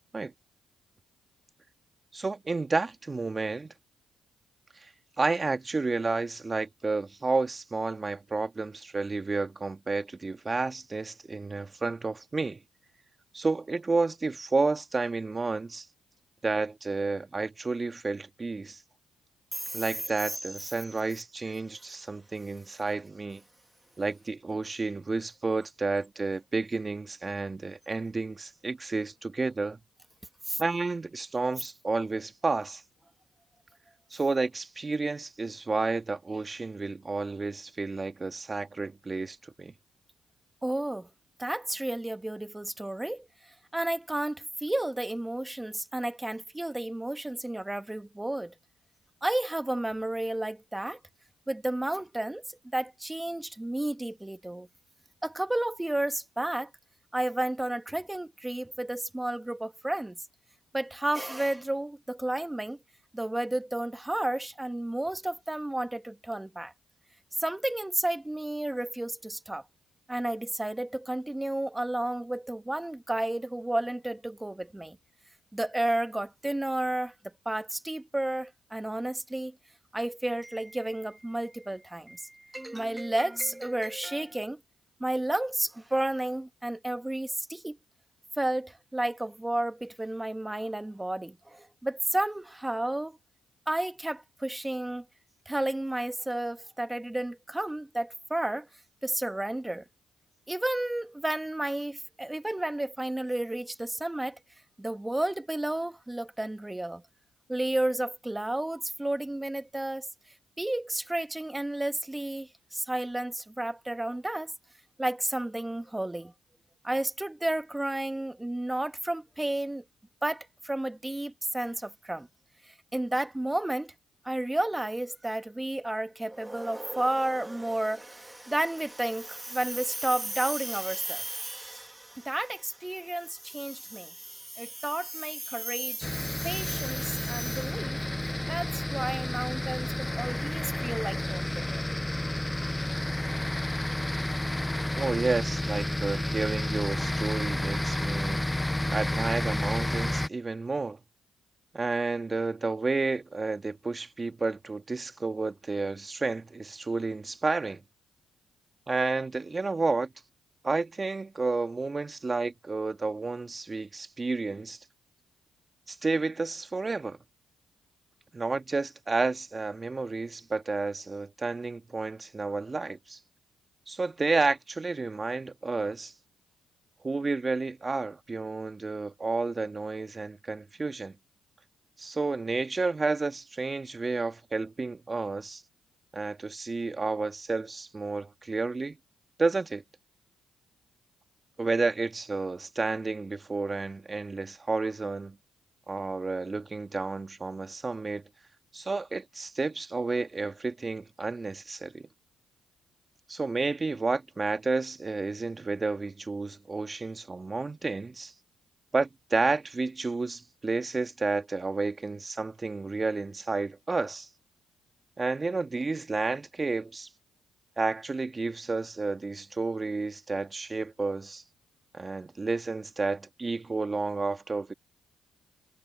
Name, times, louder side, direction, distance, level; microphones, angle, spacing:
voice 1, 2.1-3.7 4.8-4.9 5.2-12.6 13.3-15.9 16.4-18.8 19.7-23.4 24.0-29.8 30.6-32.8 34.1-39.7 145.0-148.5 148.9-151.0 151.7-157.8 158.9-160.1 160.6-164.8 165.9-167.2 168.3-173.2 173.9-176.1 177.0-181.2 182.0-185.6 186.1-189.0 189.4-189.8 191.6-195.4 195.9-198.2 198.7-202.1 203.3-208.3 208.9-214.3 215.2-217.1 217.8-221.4 221.9-224.7, right 3 dB, 30° right, 2.0 m, -31 dB
voice 2, 19.5-19.8 20.9-21.0 30.5-30.6 40.6-41.1 41.4-43.2 43.7-48.5 49.2-51.0 51.5-54.7 55.2-56.7 57.1-60.2 60.7-62.8 63.1-66.7 67.4-69.7 70.1-75.0 75.5-79.6 79.9-84.6 85.0-87.8 88.4-93.2 93.7-95.0 95.5-98.7 99.0-99.8 100.5-104.4 104.8-107.0 107.5-110.1 110.6-114.5 115.0-116.3 116.8-119.8 120.2-122.3 122.6-123.9 124.2-138.0 138.5-141.9, right 1 dB, 15° right, 2.3 m, -32 dB
sound 1, 136.0-150.3, left 1 dB, 10° left, 0.8 m, -31 dB
hypercardioid pair, 50°, 0 cm